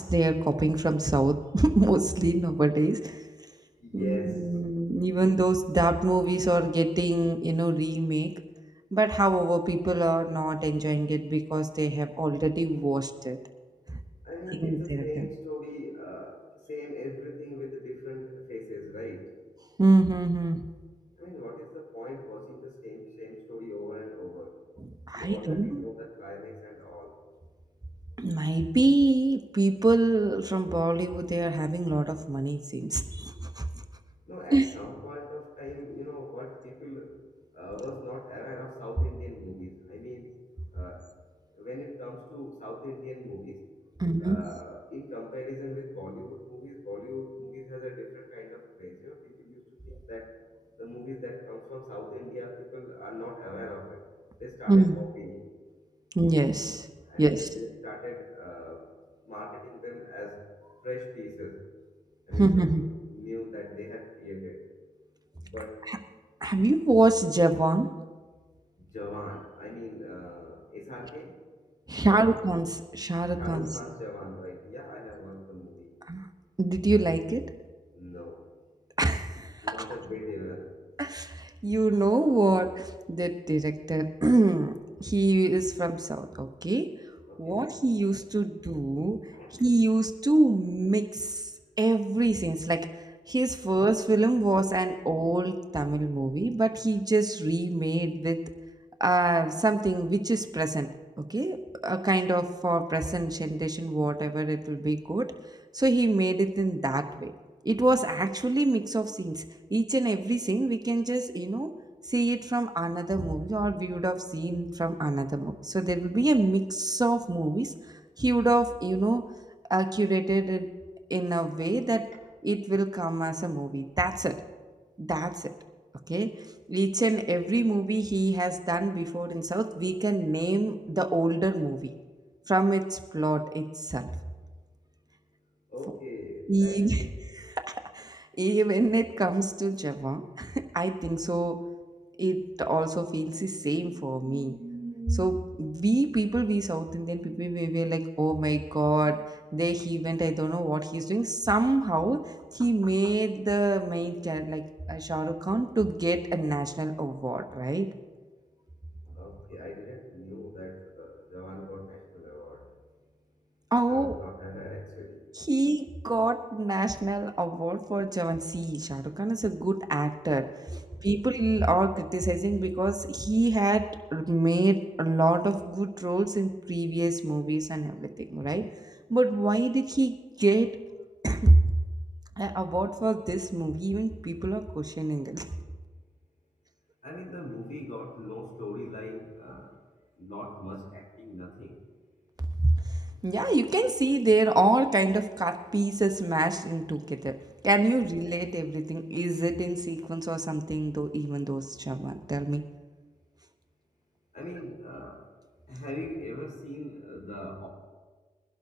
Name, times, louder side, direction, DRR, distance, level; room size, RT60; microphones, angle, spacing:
voice 1, 0.0-3.3 3.9-8.3 8.9-13.4 13.9-14.0 14.6-15.3 19.8-20.7 24.8-25.8 28.2-33.7 34.5-34.7 44.0-44.4 54.7-55.0 56.1-56.9 57.2-57.5 62.4-62.8 65.9-66.0 66.4-67.9 71.9-73.7 76.1-76.3 76.6-77.4 79.0-79.8 81.0-84.7 85.0-86.9 87.4-89.3 89.6-91.5 91.8-98.4 99.0-100.9 101.2-101.6 101.8-105.3 105.7-107.3 107.6-109.4 109.7-111.7 112.0-119.2 119.7-120.7 121.1-122.1 122.4-124.4 125.0-125.5 126.1-131.9 132.5-134.1 136.5-137.0 137.5-141.6 142.2-157.9 163.7-164.1 165.3-170.5 171.0-173.9 174.1-180.7 181.2-181.6 182.4-185.5 192.6-197.4 197.6-202.6, right 2 dB, 25° right, 6 dB, 0.9 m, -26 dB
voice 2, 3.8-4.5 8.8-8.9 14.2-19.3 21.2-24.6 25.1-27.2 34.3-37.2 37.5-40.4 40.7-41.1 41.5-43.7 44.2-50.4 50.7-54.1 54.4-55.5 57.0-58.9 59.2-60.5 60.8-61.7 62.3-64.6 65.3-65.9 68.8-71.4 72.0-72.4 73.4-76.0 77.9-78.4 79.6-80.7 87.3-87.7 88.7-88.8 89.3-89.6 96.0-96.1 105.3-105.4 135.7-137.1 159.1-162.7 163.9-165.3 170.7-170.8 178.4-178.5 187.0-189.8 190.2-191.8 204.3-205.2 205.7-207.7, left 1 dB, 65° left, -1 dB, 4.4 m, -41 dB
22.0 x 11.5 x 2.8 m, 1.4 s
cardioid pair, 45°, 14 cm